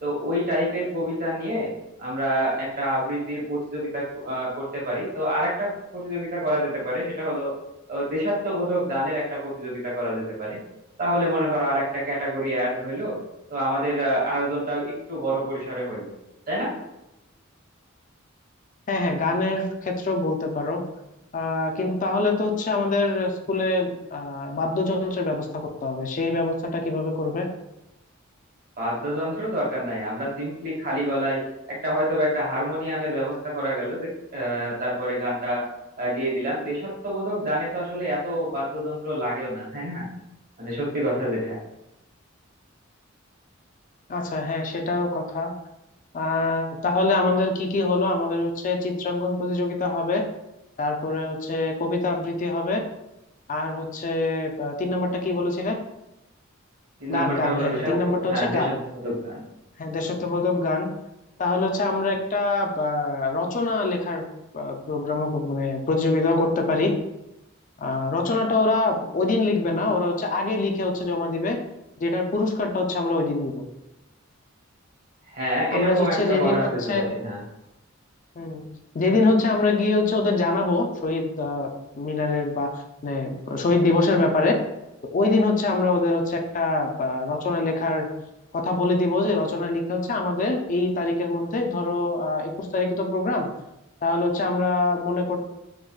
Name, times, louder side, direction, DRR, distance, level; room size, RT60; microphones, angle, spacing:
voice 1, 0.0-1.7 2.0-7.5 7.9-10.6 11.0-13.2 13.5-16.1 16.5-16.7 28.8-31.4 31.7-35.6 36.0-40.1 40.6-41.6 57.0-58.7 59.0-59.4 75.3-77.4, equal, 45° right, -4 dB, 1.1 m, -27 dB
voice 2, 18.9-20.8 21.3-27.5 44.1-45.5 46.1-50.2 50.8-52.8 53.5-55.8 57.1-58.8 59.8-60.9 61.4-64.3 64.5-66.9 67.8-71.6 72.0-73.6 75.7-77.1 78.4-78.6 78.9-81.7 81.9-82.7 83.0-84.5 85.1-88.1 88.5-93.5 94.0-95.5, left 2 dB, 40° left, 3 dB, 0.4 m, -24 dB
3.6 x 2.1 x 2.3 m, 0.90 s
head